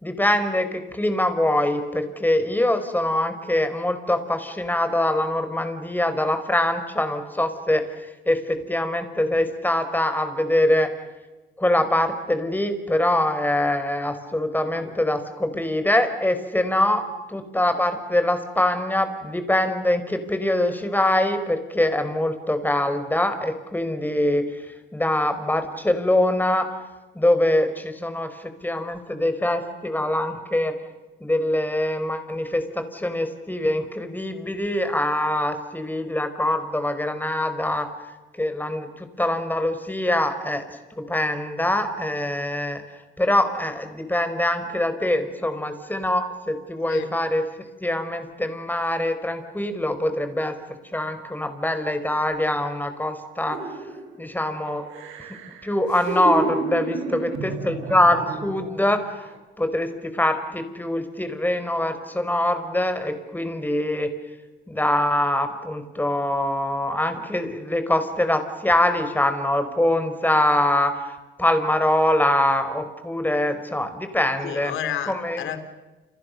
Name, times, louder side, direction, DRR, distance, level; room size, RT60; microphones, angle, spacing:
voice 1, 0.0-10.9 11.6-26.7 27.1-30.7 31.2-37.9 38.3-40.6 40.9-42.8 43.2-47.4 47.8-50.5 50.9-53.6 54.2-54.8 55.6-59.3 59.6-64.1 64.7-74.7 75.1-75.4, left 1 dB, 10° left, 8 dB, 4.9 m, -23 dB
sound 1, 53.5-54.3 54.7-58.8 59.2-59.4, right 4 dB, 90° right, 5.1 m, -31 dB
voice 2, 74.4-75.6, left 9 dB, 80° left, 9 dB, 3.4 m, -31 dB
30.0 x 29.5 x 6.7 m, 1.2 s
cardioid pair, 90°, 20 cm